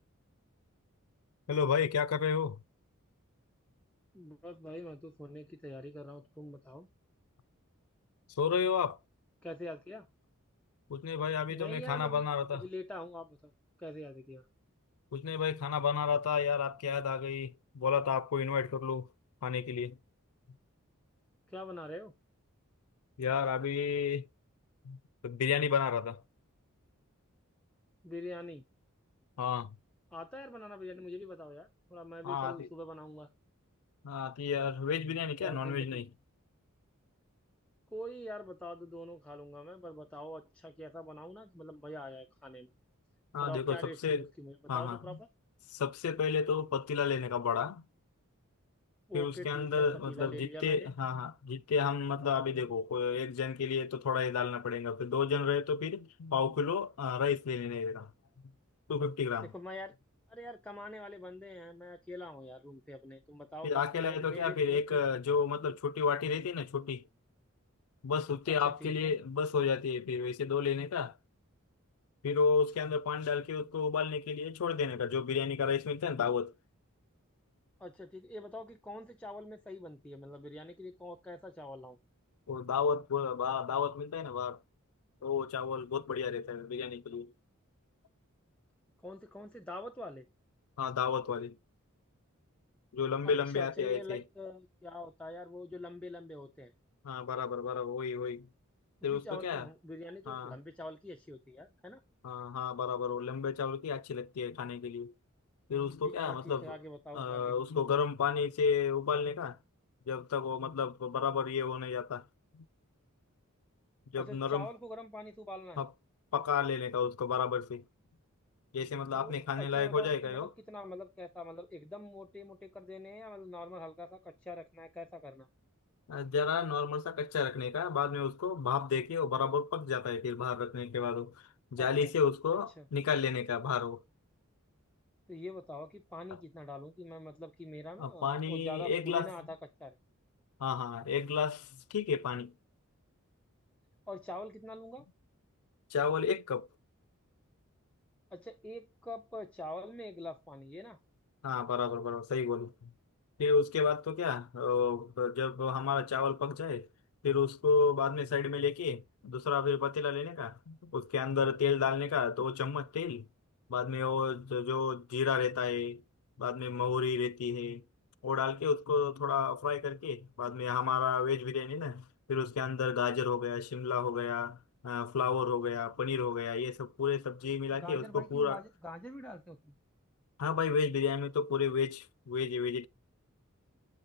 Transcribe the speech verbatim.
Hello भाई, क्या कर रहे हो? बस भाई मैं तो सोने की तैयारी कर रहा हूँ। तुम बताओ। सो रहे हो आप? कैसे याद किया? कुछ नहीं भाई, अभी तो नहीं मैं यार, खाना अभी बना रहा था। अभी लेटा हूँ। आप बताओ कैसे याद किया? कुछ नहीं भाई, खाना बना रहा था यार, आपकी याद आ गई। बोला था आपको इनवाइट कर लूँ खाने के लिए। क्या बना रहे हो? यार अभी तो बिरयानी बना रहा था। बिरयानी? हाँ। आता है यार बनाना बिरयानी? मुझे भी बताओ यार थोड़ा, मैं भी हाँ कल आती। सुबह बनाऊंगा। हाँ आती यार, वेज बिरयानी क्या, कैसे नॉन वेज नहीं? कैसे? कोई यार बता दो, दोनों खा लूंगा मैं, पर बताओ अच्छा कैसा बनाऊं ना, मतलब मजा आ जाए खाने में। हाँ बताओ देखो, क्या सबसे। रेसिपी उसकी, मुझे हाँ बताओ तो हाँ। प्रॉपर। सबसे पहले तो पतीला लेने का बड़ा। फिर ओके उसके ठीक है, अंदर पतीला मतलब ले लिया जितने। मैंने। हाँ हाँ, जितने हम मतलब अभी देखो, कोई एक जन के लिए तो थोड़ा ही डालना पड़ेगा, फिर दो जन रहे तो फिर पाव किलो अ, राइस ले लेने का। To fifty gram. देखो मैं यार, अरे यार कमाने वाले बंदे हैं, मैं अकेला हूँ यार रूम पे अपने। तुम बताओ फिर बस, अकेला मैं है तो क्या, मेरे फिर लिए एक अ, जो मतलब छोटी वाटी रहती है ना, छोटी। बस उतनी अच्छा आपके ठीक है। लिए बस हो जाती है, फिर वैसे दो लेने का। फिर वो उसके अंदर पानी डाल के उसको उबालने के लिए छोड़ देने का, जो बिरयानी का राइस मिलता है ना, दावत। अच्छा ठीक है, ये बताओ कि कौन से चावल में सही बनती है, मतलब बिरयानी के लिए कौन कैसा चावल लाऊं? वो दावत वो बा- दावत मिलता है ना बाहर। तो वो चावल बहुत बढ़िया रहता है बिरयानी के लिए। कौन से कौन से दावत वाले? हाँ, दावत वाली। जो लंबे लंबे अच्छा अच्छा, आते हैं ये ऐसे। लाइक क्या होता है यार, वो जो लंबे लंबे होते हैं? हाँ बराबर बराबर, वही वही। फिर उसी उसको चावल क्या। के हों- बिरयानी तो हाँ लंबे चावल की अच्छी होती है यार, है ना? हाँ हाँ बराबर, वो लंबे चावल की अच्छी लगती है खाने के लिए। फिर उसको क्या हाँ ठीक है, मतलब। आगे बताओ आ, आगे। उसको गर्म पानी से उबालने का। जब तक वो मतलब बराबर ये होने जाता। जब अच्छा, नरम। चावल को गर्म पानी से उबालना है? हाँ, पका लेने का उसको बराबर से। जैसे मतलब तो आपने खाने ऐसे लायक हो मतलब कि जाएगा वो। मतलब कितना, मतलब कैसा, मतलब एकदम मोटे मोटे कर देने हैं या मतलब नॉर्मल हल्का सा कच्चा रखना है, कैसा करना है? जरा नॉर्मल सा कच्चा रखने का, बाद में उसको भाप देके वो बराबर पक जाता है, फिर बाहर रखने के बाद वो जाली अच्छा से उसको अच्छा। निकाल लेने का बाहर वो। तो ये बताओ कि पानी कितना डालूं कि मैं, मतलब कि मेरा ना अब पानी वो ज्यादा एक फूले गिलास। ना, आधा कच्चा रहे। हाँ हाँ, एक गिलास ठीक है पानी। और चावल कितना लूंगा? चावल एक कप। अच्छा, एक कप चावल में एक गिलास पानी, ये ना? हाँ बराबर बराबर, सही बोलो। फिर उसके बाद तो क्या, अ, जब हमारा चावल पक जाए। फिर उसको बाद में साइड में लेके। दूसरा फिर पतीला लेने का। उसके अंदर तेल डालने का, दो चम्मच तेल। बाद में वो जो जो जीरा रहता है। बाद में महुरी रहती है। वो डाल के उसको थोड़ा फ्राई करके, बाद में हमारा वेज बिरयानी ना। फिर उसके अंदर गाजर हो गया, शिमला हो गया। फ्लावर हो गया, पनीर हो गया, ये सब पूरे सब्जी मिला के गाजर उसको भाई, तुम पूरा। गाजर गाजर भी डालते हो उसमें? हाँ भाई, वेज बिरयानी में तो पूरे वेज। वेज है, वेज।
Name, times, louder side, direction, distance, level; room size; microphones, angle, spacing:
voice 1, 1.5-2.6 8.4-9.0 10.9-12.6 15.1-19.1 19.4-20.0 23.2-24.3 24.8-25.0 25.2-26.2 29.4-29.8 32.2-32.7 34.0-36.1 43.3-44.3 44.7-45.2 45.7-47.8 49.1-58.1 58.9-59.5 63.6-67.0 68.0-71.1 72.2-76.5 82.5-84.6 85.2-87.3 90.8-91.6 92.9-94.2 97.0-98.5 99.0-99.7 100.3-100.5 102.2-105.1 105.7-106.8 107.1-109.6 110.1-112.2 112.5-112.6 114.1-114.7 115.8-115.9 116.3-117.8 118.7-120.5 126.1-131.3 131.7-134.0 138.0-139.3 140.6-142.5 145.9-146.7 151.4-152.9 153.4-156.9 157.2-163.3 163.7-166.0 166.4-167.8 168.2-174.6 174.8-178.6 180.4-182.9, left 6 dB, 90° left, 0.4 m, -32 dB
voice 2, 4.1-6.9 9.4-10.1 11.5-13.5 13.8-14.5 21.5-22.1 28.0-28.6 30.1-33.3 35.3-36.0 37.9-42.7 43.4-45.3 49.1-50.9 59.4-60.0 60.3-65.1 68.5-68.6 68.8-69.1 77.8-82.0 89.0-90.3 93.2-96.7 99.0-102.0 106.0-107.5 114.2-115.8 119.1-125.5 131.8-132.1 132.8-132.9 135.3-140.0 144.1-145.0 148.3-151.0 177.7-179.8, left 1 dB, 5° left, 0.5 m, -45 dB
8.3 x 3.9 x 3.8 m
head